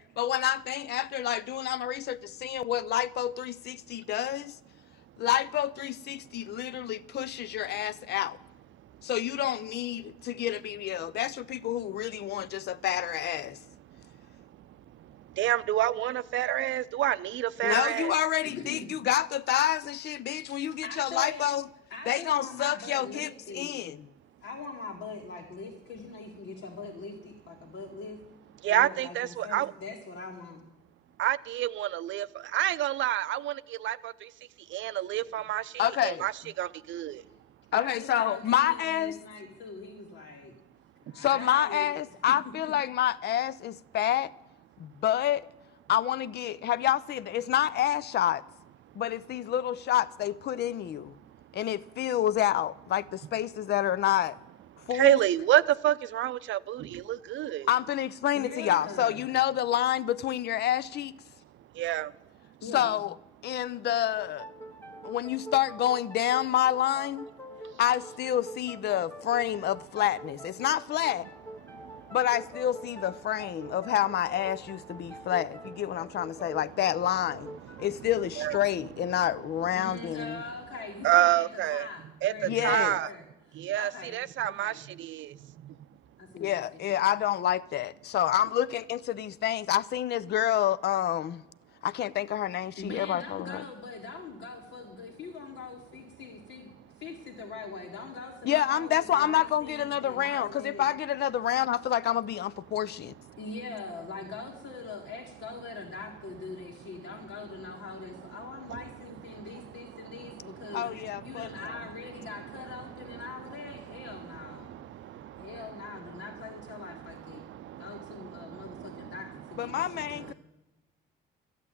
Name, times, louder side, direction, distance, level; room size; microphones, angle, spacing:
voice 1, 0.2-4.6 5.2-8.4 9.0-13.6 17.6-21.7 22.1-24.0 35.8-36.3 37.7-39.2 41.2-44.3 44.8-45.5 45.9-48.4 49.0-51.1 51.5-54.4 54.9-55.2 57.7-61.1 62.7-63.1 63.4-64.5 65.0-67.3 67.8-71.3 72.1-77.5 77.8-80.4 82.5-83.0 86.4-91.4 91.8-93.6 98.4-103.1 110.7-111.5 119.6-120.3, left 11 dB, 55° left, 0.5 m, -28 dB
voice 2, 15.3-18.1 28.6-29.7 31.2-34.3 34.7-37.2 54.9-57.7 61.8-62.1 77.7-78.1 78.4-78.6 81.0-81.9 82.2-83.1 83.5-85.4 85.6-85.7 108.7-108.8 109.3-109.5 110.0-110.3 110.6-111.6 113.2-113.5 113.9-116.1 116.9-119.1 119.7-120.3, right 13 dB, 75° right, 0.6 m, -29 dB
voice 3, 18.4-19.0 20.4-21.5 21.9-23.8 24.4-28.2 28.7-30.7 37.7-40.5 41.0-42.7 58.3-59.4 62.6-63.0 79.7-84.8 86.2-86.9 92.8-100.9 103.4-110.9 111.2-114.7 115.4-117.4 117.8-120.3, left 4 dB, 75° left, 2.2 m, -42 dB
sound 1, 64.2-79.5, right 1 dB, 10° left, 1.3 m, -46 dB
13.5 x 8.4 x 9.0 m
cardioid pair, 90°, 20 cm